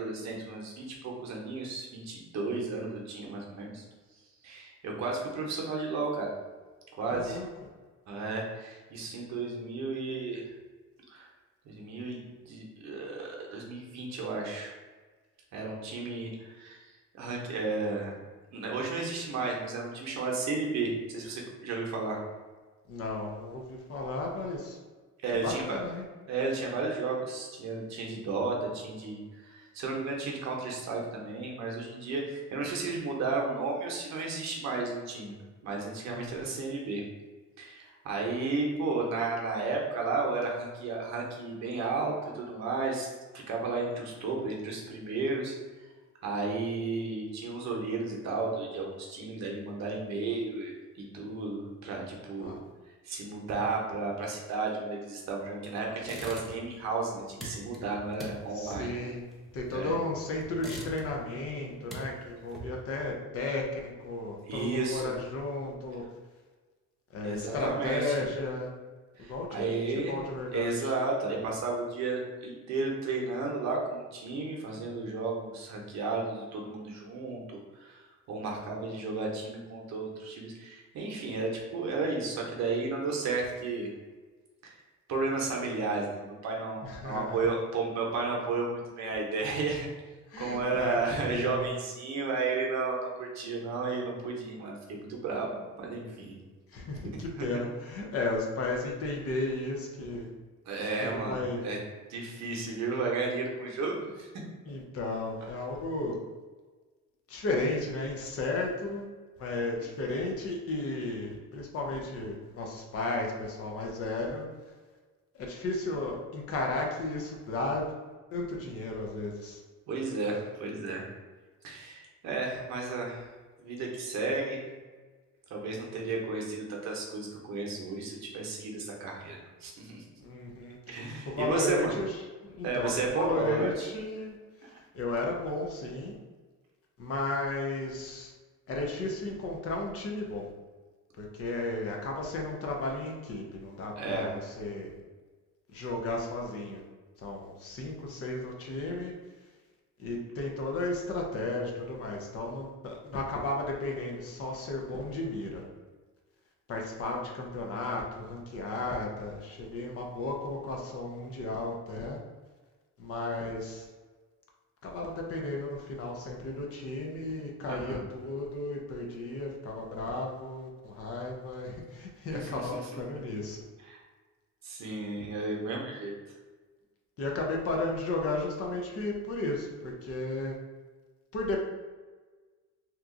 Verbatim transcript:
adolescente, uns vinte e poucos aninhos, vinte e dois anos eu tinha mais ou menos. Eu quase fui profissional de LoL, cara. Quase. Caramba. É, isso em dois mil e... dois mil e... eh, dois mil e vinte, eu acho. Era um time... rank- é, né, hoje não existe mais, mas era um time chamado C L B. Não sei se você já ouviu falar. Não, não ouvi falar, mas É, é ele tinha, va- bacana, hein? é, ele tinha vários jogos. Tinha, tinha de Dota, tinha de... Se eu não me engano, tinha de Counter-Strike também. Mas hoje em dia, eu não sei se eles mudaram o nome ou se não existe mais o time. Mas antigamente era C L B. Aí, pô, na, na época lá, eu era rank, rank bem alto e tudo mais. Ficava lá entre os topos, entre os primeiros. Aí tinha os olheiros e tal, do- de alguns times, aí me mandaram e-mail e, e tudo, pra, tipo, se mudar pra, pra cidade onde eles estavam jogando. Que na época tinha aquelas gaming houses, né? Tinha que se mudar, não era online. Sim, tem todo É, um centro de treinamento, né? Que envolvia até técnico, todo mundo isso, mora junto, é, exatamente. estratégia, igual time de Aí, futebol de verdade. exato, aí passava o dia inteiro treinando lá com o time, fazendo jogos ranqueados, todo mundo junto, ou marcava de jogar time contra outros times. Enfim, era tipo, era isso. Só que daí não deu certo que problemas familiares, né? Meu pai não, não apoiou, pô, meu pai não apoiou muito bem a ideia. Como era É, jovenzinho, aí ele não, não curtiu não e não pude ir, mano. Fiquei muito bravo, mas enfim. que pena. É, os pais entenderem isso, que É, não mano, vai. é difícil, viu? Vai ganhar dinheiro com o jogo? Então, é algo diferente, né? Incerto, é diferente e principalmente nossos pais, pessoal mais velho, é difícil encarar que isso dá tanto dinheiro às vezes. Pois é, pois é. É, mas a vida que segue, talvez não teria conhecido tantas coisas que eu conheço hoje se eu tivesse seguido essa carreira. Uhum. O E você, mano? Valorant, É, então, você é o bom no Valorant? Valorant eu era bom sim, mas era difícil encontrar um time bom, porque acaba sendo um trabalho em equipe, não dá pra É, você jogar sozinho. São cinco, seis no time e tem toda a estratégia e tudo mais. Então não, não acabava dependendo só ser bom de mira. Participava de campeonato, ranqueada, cheguei em uma boa colocação mundial até, mas acabava dependendo no final sempre do time, caía aham. tudo e perdia, ficava bravo, com raiva e, e acabava ficando nisso. Sim, é do mesmo jeito. E acabei parando de jogar justamente por isso, porque por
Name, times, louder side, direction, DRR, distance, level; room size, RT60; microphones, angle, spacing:
voice 1, 0.0-3.8 4.4-6.3 7.0-7.4 8.1-10.5 11.1-11.3 11.6-14.7 15.5-16.8 17.2-18.1 18.5-22.2 25.2-25.8 26.3-35.4 35.6-37.0 37.6-43.1 43.3-45.9 46.2-52.6 53.0-58.9 59.7-60.0 64.4-65.1 67.2-68.2 69.2-70.2 70.5-83.9 84.6-84.7 85.1-89.9 90.4-96.3 97.1-97.5 100.7-101.8 102.1-104.3 119.9-121.1 121.6-123.3 123.6-124.7 125.5-130.0 130.9-131.9 132.6-133.9 134.6-134.7 144.0-144.3 167.7-168.0 172.3-172.8 173.8-174.0 174.6-176.1, right 3 dB, 60° right, -1 dB, 0.8 m, -33 dB
voice 2, 7.1-7.5 22.9-24.8 25.4-26.0 36.1-36.5 52.4-52.6 58.5-59.2 59.5-66.0 67.1-68.7 69.3-69.7 70.1-70.9 86.8-87.4 90.3-91.0 91.3-91.7 96.7-100.3 101.0-101.7 104.7-106.2 107.3-109.0 109.4-114.5 115.4-117.9 118.3-119.6 130.2-130.8 131.3-132.2 132.4-134.4 134.9-136.1 137.0-138.3 138.7-140.5 141.2-144.9 145.7-146.8 147.2-149.1 150.0-155.6 156.7-162.2 163.0-163.9 164.8-173.6 175.2-175.3 177.2-180.5 181.3-181.6, left 2 dB, 50° left, 0 dB, 0.6 m, -34 dB
sound 1, 56.0-56.8 57.0-60.0 60.4-61.3 61.6-63.0, right 1 dB, ahead, 0.4 m, -42 dB
2.9 x 2.4 x 3.6 m, 1.3 s
cardioid pair, 170°, 30 cm